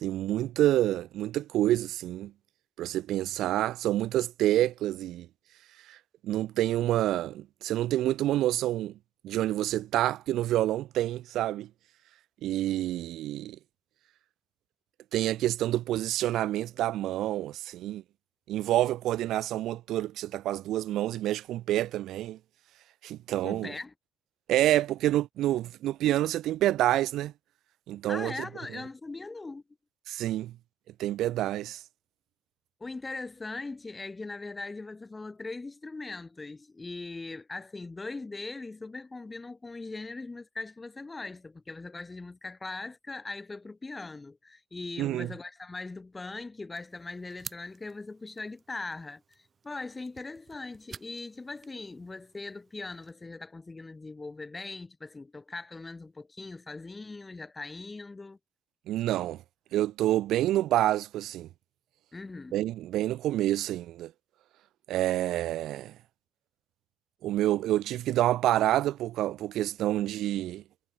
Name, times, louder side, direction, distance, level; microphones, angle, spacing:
voice 1, 0.0-2.3 2.8-5.3 6.2-8.9 9.2-11.7 12.4-13.6 15.1-18.0 18.5-22.4 23.0-23.7 24.5-27.3 27.9-28.3 30.1-30.5 31.0-31.8 45.0-45.3 58.9-59.4 59.7-61.5 62.5-64.1 64.9-65.9 67.2-70.6, right 14 dB, 85° right, 0.8 m, -28 dB
voice 2, 23.4-23.9 28.1-29.6 32.8-49.4 49.6-58.4 62.1-62.6, left 3 dB, 25° left, 3.1 m, -40 dB
sound 1, 46.7-53.1, right 6 dB, 45° right, 4.0 m, -51 dB
cardioid pair, 90°, 0 cm